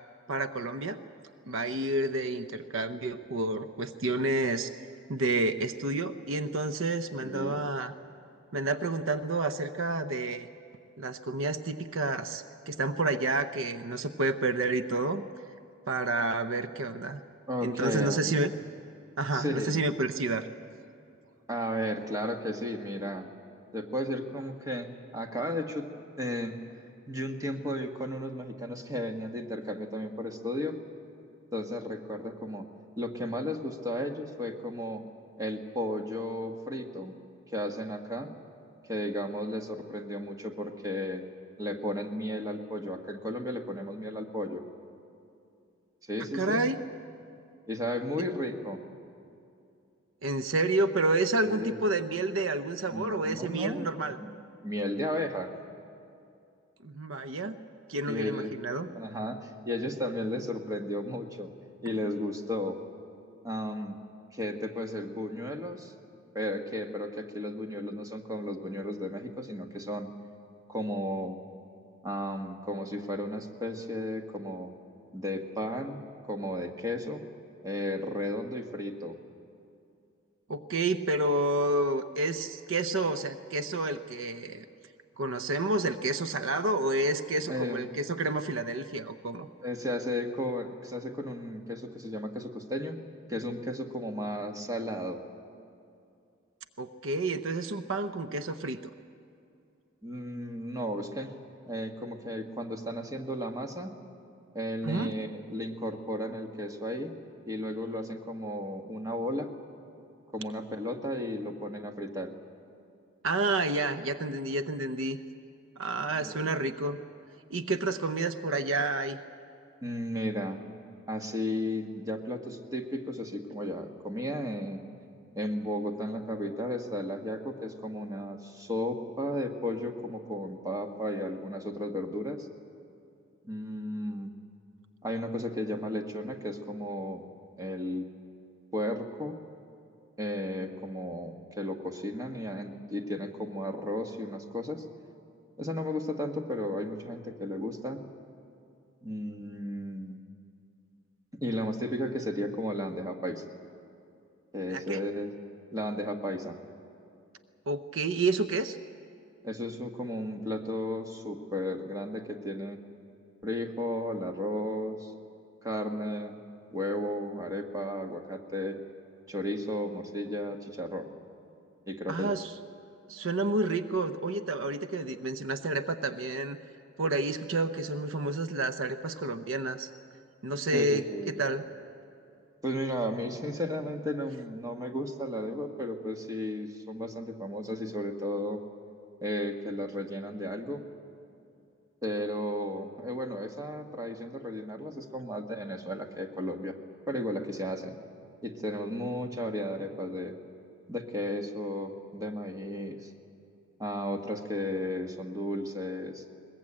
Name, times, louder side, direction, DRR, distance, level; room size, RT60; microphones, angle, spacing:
voice 1, 0.3-1.0 1.5-4.7 5.1-7.9 8.5-10.5 11.0-15.2 15.9-17.2 17.6-18.5 19.2-20.5 46.3-46.8 50.2-54.2 56.8-57.6 57.9-58.9 61.9-62.0 80.5-84.7 85.2-89.5 96.8-98.8 104.8-105.1 113.2-115.2 115.8-117.0 117.5-119.2 154.7-155.0 157.7-158.8 172.1-172.5 173.1-176.6 177.0-179.9 180.4-181.0 181.4-181.6, right 2 dB, 75° right, 10 dB, 0.8 m, -30 dB
voice 2, 7.2-7.6 17.5-18.3 19.3-19.8 21.5-23.3 23.7-25.9 26.2-26.6 27.1-30.8 31.5-32.7 33.0-35.0 35.4-37.1 37.5-38.3 38.9-41.2 41.6-44.6 46.1-46.6 47.7-48.8 51.4-51.8 52.9-53.9 54.2-54.3 54.6-55.5 58.1-58.5 58.9-61.5 61.8-62.8 63.4-64.0 64.3-65.9 66.3-70.1 70.7-71.4 72.0-74.7 75.1-77.3 77.6-79.2 87.5-87.8 89.6-93.0 93.3-95.2 100.0-101.3 101.7-103.9 104.5-107.1 107.4-109.5 110.3-112.3 116.2-116.5 119.8-120.6 121.1-124.8 125.3-132.5 133.4-134.3 135.0-137.3 137.6-138.1 138.7-139.4 140.2-144.8 145.6-148.0 149.0-150.2 151.4-153.4 154.5-155.3 155.7-156.6 159.4-162.8 163.4-165.1 165.6-166.4 166.7-168.8 169.3-171.1 171.9-172.4 180.7-181.4 182.6-188.6 189.2-190.8 192.0-196.7 197.1-198.0 198.4-200.3 200.9-203.1 203.8-206.2, left 1 dB, 15° right, 4 dB, 1.5 m, -34 dB
21.5 x 20.5 x 8.7 m, 2.5 s
head